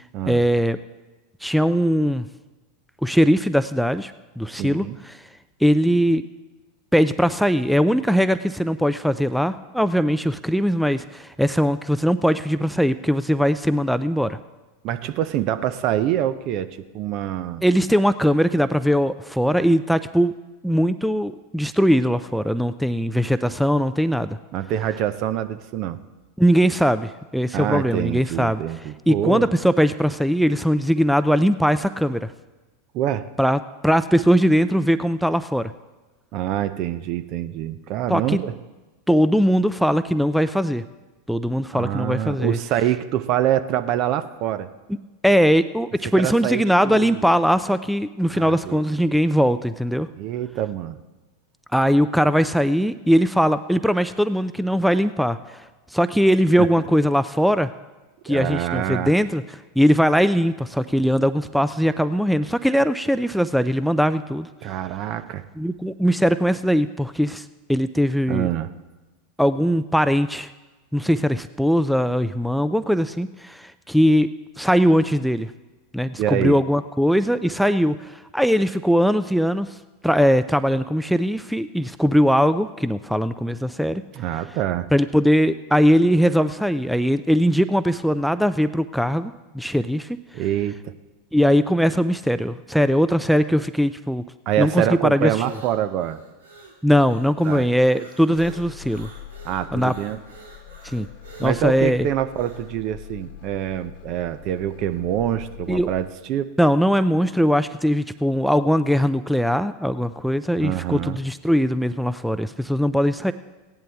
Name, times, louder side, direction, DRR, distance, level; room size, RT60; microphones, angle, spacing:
voice 1, 0.3-0.8 1.4-2.3 3.0-5.2 5.6-6.2 6.9-14.4 17.6-20.3 20.6-24.4 26.4-28.6 29.1-32.3 33.4-35.7 38.1-38.4 39.1-40.8 41.3-42.6 45.2-50.1 51.7-55.6 55.9-57.7 58.2-59.4 59.8-64.5 65.6-67.4 67.7-68.5 69.4-70.5 70.9-74.3 74.6-75.5 75.9-79.7 80.0-84.0 84.9-90.2 91.3-94.2 94.6-95.3 96.8-99.1 99.7-99.9 100.8-101.1 101.4-102.1 105.7-105.9 106.6-113.3, equal, ahead, 12 dB, 0.4 m, -20 dB
voice 2, 4.6-5.0 14.8-16.7 16.9-17.6 24.5-26.0 27.5-29.5 32.9-33.2 36.3-38.6 41.7-44.7 46.0-47.3 48.3-49.0 50.2-51.0 56.6-56.7 58.3-59.1 64.6-65.4 68.3-68.7 76.2-76.6 84.1-84.9 89.6-89.7 90.3-90.9 94.5-96.2 97.4-97.7 99.4-100.2 101.4-106.5 110.6-111.2, right 11 dB, 50° right, 12 dB, 0.7 m, -25 dB
sound 1, 94.5-102.7, right 2 dB, 85° right, 2.1 m, -46 dB
sound 2, 98.3-106.2, left 12 dB, 60° left, 1.1 m, -42 dB
16.5 x 10.5 x 3.5 m, 1.2 s
hypercardioid pair, 90°, 0 cm